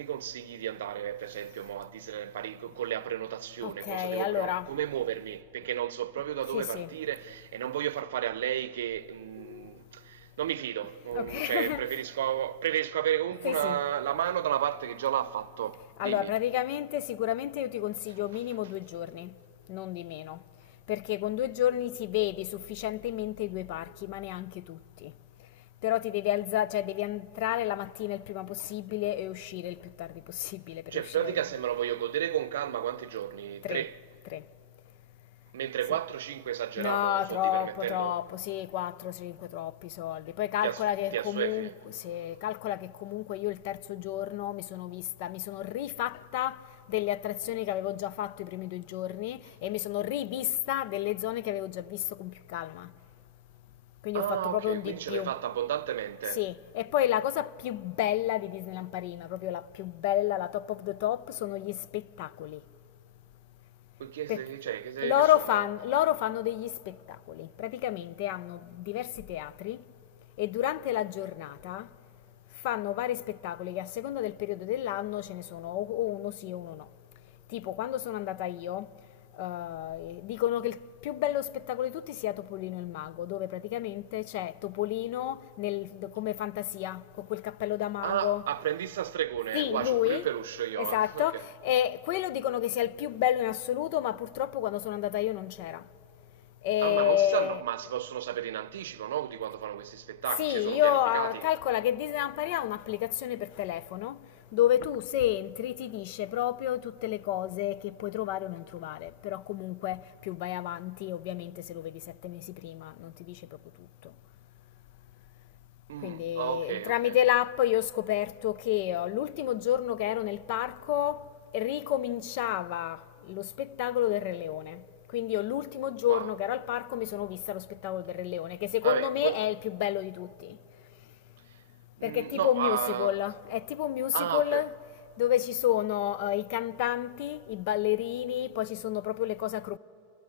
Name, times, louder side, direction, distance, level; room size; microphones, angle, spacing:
voice 1, 0.0-16.3 30.9-34.0 35.5-38.2 40.6-40.9 41.1-41.7 54.1-56.4 64.0-65.6 88.0-91.4 96.8-101.5 115.9-117.2 126.1-126.3 128.8-129.4 132.0-133.1 134.1-134.6, right 11 dB, 85° right, 0.6 m, -33 dB
voice 2, 3.6-4.7 6.5-6.9 9.4-9.7 11.1-11.8 13.4-13.8 16.0-19.3 19.7-20.4 20.9-25.1 25.8-31.4 33.6-33.8 34.3-34.4 36.8-41.7 42.0-46.6 46.9-52.9 54.0-55.3 56.3-62.6 64.3-64.4 65.0-67.0 67.3-69.8 70.4-71.9 72.6-76.8 77.5-78.9 79.4-88.4 89.5-90.2 90.8-95.8 96.6-97.6 100.4-104.2 104.5-113.4 116.0-121.2 121.5-124.8 125.1-130.6 132.0-134.7 135.2-139.8, left 12 dB, 60° left, 0.5 m, -31 dB
29.5 x 28.5 x 6.5 m
hypercardioid pair, 120°, 0 cm